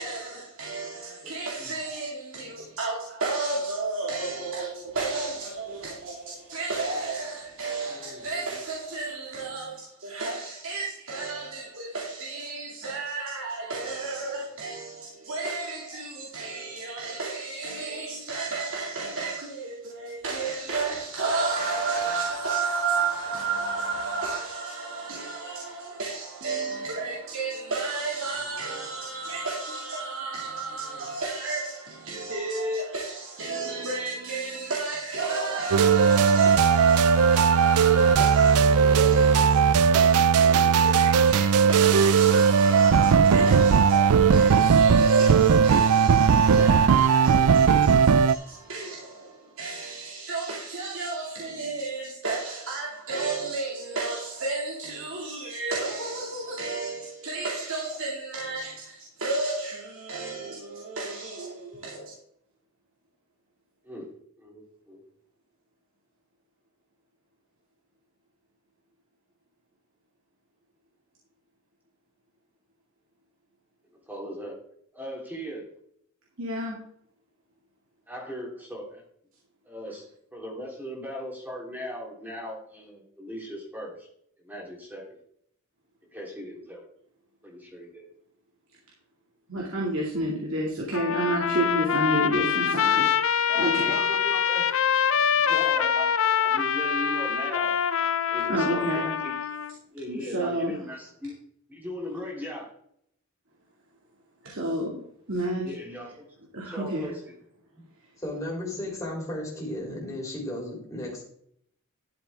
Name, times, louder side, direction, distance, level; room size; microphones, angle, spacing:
voice 1, 0.0-62.1 76.4-76.8 89.5-93.1 93.6-93.9 98.5-99.0 100.1-100.8 104.4-105.7 106.5-107.1, right 3 dB, 60° right, 2.3 m, -32 dB
voice 2, 7.9-8.7 16.6-16.8 28.4-28.9 30.8-31.1 63.8-64.1 64.4-65.0 73.9-74.6 74.9-75.7 78.1-79.0 79.7-80.0 80.3-84.1 84.4-85.0 86.1-86.9 87.4-88.1 93.5-94.6 95.3-96.1 96.4-97.8 98.3-99.4 99.9-101.4 101.7-102.7 105.6-106.3 106.7-107.4, left 1 dB, 10° right, 3.3 m, -39 dB
sound 1, 35.7-48.3, right 6 dB, 90° right, 0.4 m, -18 dB
Trumpet, 90.9-99.7, left 8 dB, 60° left, 0.6 m, -25 dB
voice 3, 108.2-111.2, left 1 dB, 15° left, 3.8 m, -34 dB
12.5 x 7.2 x 3.6 m
head